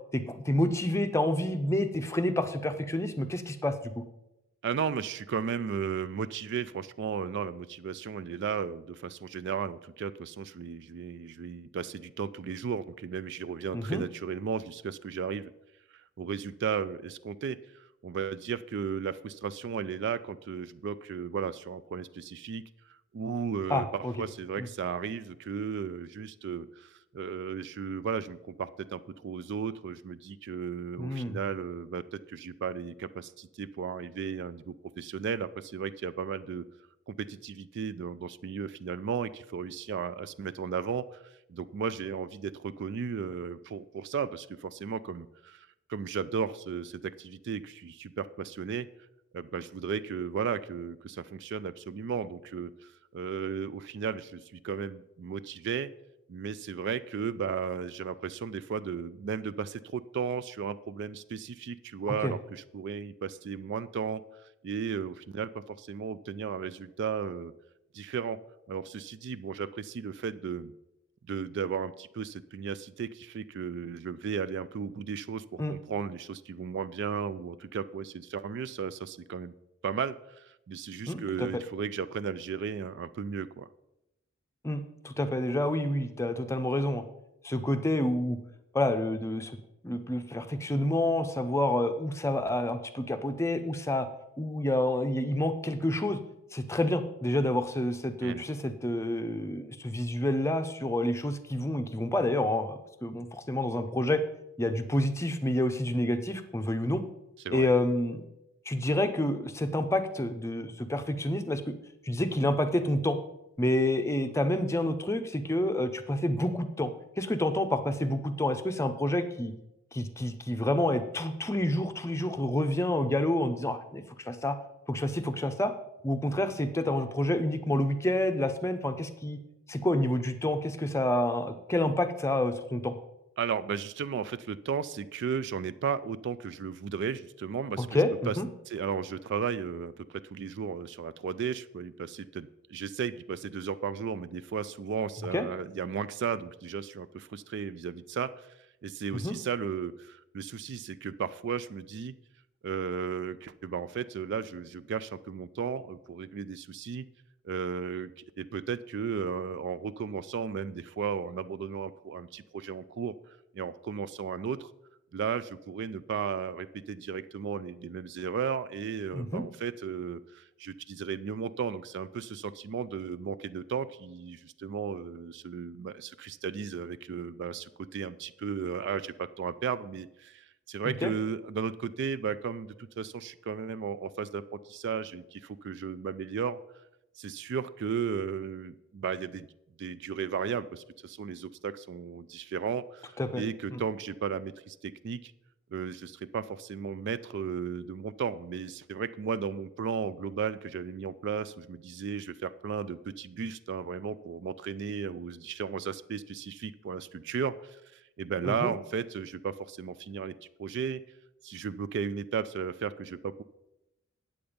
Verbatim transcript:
T'es es motivé, t'as envie, mais t'es freiné par ce perfectionnisme. Qu'est-ce qui se passe du coup? Ah non, mais je suis quand même, heu, motivé franchement, heu, non, la motivation elle est là, heu, de façon générale. En tout cas, de toute façon, je vais je vais je vais y passer du temps tous les jours, donc et même j'y reviens très Mmh. naturellement jusqu'à ce que j'arrive au résultat, heu, escompté. On va dire que la frustration, elle est là quand, heu, je bloque, heu, voilà, sur un problème spécifique ou, heu, Ah, OK. parfois c'est vrai que Mmh. ça arrive que, heu, juste, heu heu, je voilà, je me compare peut-être un peu trop aux autres. Je me dis qu'au Mmh. final, heu, bah, peut-être que j'ai pas les capacités pour arriver à un niveau professionnel. Après, c'est vrai qu'il y a pas mal de compétitivité dans dans ce milieu finalement et qu'il faut réussir à à se mettre en avant. Donc moi, j'ai envie d'être reconnu, heu, pour pour ça parce que forcément comme comme j'adore ce cette activité et que je suis super passionné, heu, bah, je voudrais que voilà, que que ça fonctionne absolument. Donc heu heu, au final, je suis quand même motivé, mais c'est vrai que, bah, j'ai l'impression des fois de même de passer trop de temps sur un problème spécifique, tu vois? Alors que OK. je pourrais y passer moins de temps et heu, au final, pas forcément obtenir un résultat, heu, différent. Alors ceci dit, bon, j'apprécie le fait de de d'avoir un petit peu cette pugnacité qui fait que je vais aller un peu au bout des choses pour Mmh. comprendre les choses qui vont moins bien ou en tout cas pour essayer de faire mieux. Ça ça, c'est quand même pas mal, mais c'est juste Mmh, tout à qu'il fait. faudrait que j'apprenne à le gérer un un peu mieux, quoi. Mmh, tout à fait. Déjà, oui, oui, tu as totalement raison, hein. Ce côté où, voilà, le de ce le le perfectionnement, savoir, heu, où ça va un petit peu capoter, où ça où il y a il y a il manque quelque chose, c'est très bien déjà d'avoir ce cette, heu, tu sais, Mmh. cette, heu, ce visuel-là sur, heu, les choses qui vont et qui vont pas d'ailleurs, hein. Parce que bon, forcément dans un projet, il y a du positif, mais il y a aussi du négatif, qu'on le veuille ou non. C'est Et vrai. hem, tu dirais que cet impact de ce perfectionnisme, est-ce que tu disais qu'il impactait ton temps? Mais et tu as même dit un autre truc, c'est que, heu, tu passais beaucoup de temps. Qu'est-ce que tu entends par passer beaucoup de temps? Est-ce que c'est un projet qui qui qui qui vraiment est tous tous les jours tous les jours revient au galop en te disant: «Ah, il faut que je fasse ça, il faut que je fasse ci, il faut que je fasse ça»? Ou au contraire, c'est peut-être un projet uniquement le week-end, la semaine? Enfin, qu'est-ce qui c'est quoi au niveau du temps? Qu'est-ce que ça quel impact ça a, heu, sur ton temps? Alors, bah, justement, en fait, le temps, c'est que j'en ai pas autant que je le voudrais, justement, parce OK. que je peux passer Mmh. alors je travaille, heu, à peu près tous les jours, heu, sur la trois D. Je peux y passer peut-être j'essaye d'y passer deux heures par jour, mais des fois, souvent, OK. ça il y a moins que ça, donc déjà, je suis un peu frustré vis-à-vis de ça et c'est aussi Mmh. ça le le souci, c'est que parfois, je me dis, heu, que, bah, en fait, là, je je gâche un peu mon temps, heu, pour régler des soucis, heu, q et peut-être que, heu, en recommençant, même des fois, en abandonnant un pro un petit projet en cours, et en recommençant un autre, là, je pourrais ne pas répéter directement les les mêmes erreurs et heu, bah, en Mmh. fait, heu, j'utiliserai mieux mon temps. Donc c'est un peu ce sentiment de manquer de temps qui justement, heu, se bah, se cristallise avec, heu, bah, ce côté un petit peu, heu: «Ah, j'ai pas de temps à perdre». Mais c'est vrai OK. que d'un autre côté, bah, comme de toute façon, je suis quand même en en phase d'apprentissage et qu'il faut que je m'améliore, c'est sûr que, heu, bah, il y a des des durées variables parce que de toute façon les obstacles sont différents Tout à fait. et que Mmh. tant que j'ai pas la maîtrise technique, heu, je ne serai pas forcément maître, heu, de mon temps. Mais c'est vrai que moi, dans mon plan global que j'avais mis en place, où je me disais: «Je vais faire plein de petits bustes, hein, vraiment pour m'entraîner aux différents aspects spécifiques pour la sculpture», et ben là, en Mmh. fait, je vais pas forcément finir les petits projets. Si je bloque à une étape, ça va faire que je vais pas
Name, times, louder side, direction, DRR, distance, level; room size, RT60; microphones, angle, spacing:
voice 1, 0.1-4.0 13.7-14.0 23.7-24.1 24.6-24.7 31.0-31.4 62.2-62.3 75.6-75.8 81.1-81.5 84.6-87.0 87.4-88.4 88.7-89.5 89.8-94.1 94.4-96.2 96.5-104.2 104.6-107.0 107.5-108.2 108.7-111.7 112.1-113.2 113.6-116.9 117.2-119.5 119.9-124.6 124.9-125.7 126.0-129.4 129.7-132.9 137.9-138.1 138.4-138.5 145.3-145.5 149.2-149.4 169.1-169.4 180.9-181.1 193.2-193.4 193.7-193.8 208.4-208.7, left 1 dB, 15° left, 8 dB, 0.6 m, -28 dB
voice 2, 4.6-15.5 16.2-22.6 23.1-36.6 37.1-41.2 41.5-48.9 49.3-55.9 56.3-64.2 64.6-67.5 67.9-68.4 68.7-70.7 71.3-79.5 79.8-83.7 98.2-98.5 107.4-107.7 133.4-138.0 138.3-138.4 138.7-148.5 148.8-152.1 152.6-157.1 157.4-163.1 163.5-164.7 165.1-186.6 187.2-189.5 189.8-195.3 195.7-211.0 211.4-213.4, right 6 dB, 55° right, 15 dB, 0.3 m, -35 dB
8.7 x 7.8 x 5.1 m, 0.89 s
head